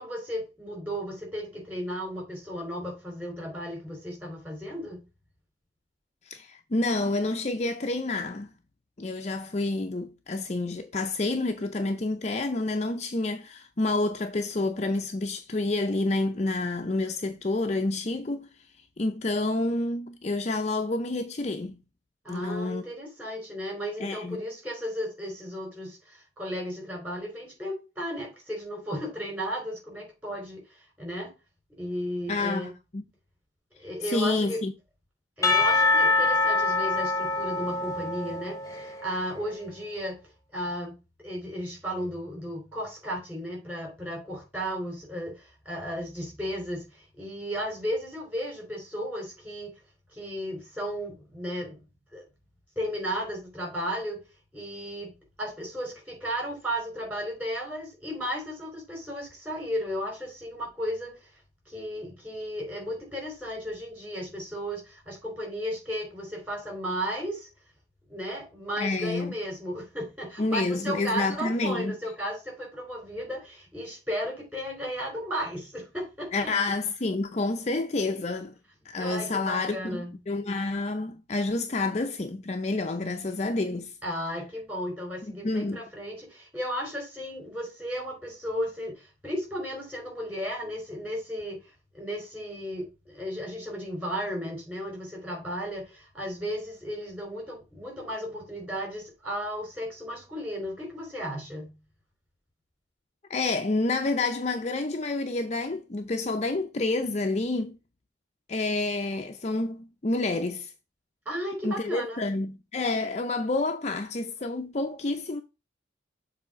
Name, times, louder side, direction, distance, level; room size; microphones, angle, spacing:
voice 1, 0.0-5.1 22.2-31.3 31.8-32.7 33.8-34.6 35.4-40.2 40.5-49.8 50.1-51.8 52.1-52.2 52.8-54.2 54.5-55.1 55.4-61.3 61.7-67.5 68.1-76.5 79.0-80.2 84.0-101.7 111.2-112.2, equal, 10° right, 4.5 m, -34 dB
voice 2, 6.3-8.5 9.0-18.5 19.0-21.8 22.3-22.8 24.0-24.4 32.3-33.0 34.1-34.7 68.8-69.3 70.4-72.0 76.3-78.5 78.9-83.9 85.4-85.8 103.3-107.8 108.5-110.7 111.6-115.4, left 2 dB, 35° left, 0.5 m, -29 dB
Percussion / Church bell, 35.4-39.1, left 3 dB, 20° left, 1.0 m, -24 dB
7.2 x 3.4 x 5.0 m
head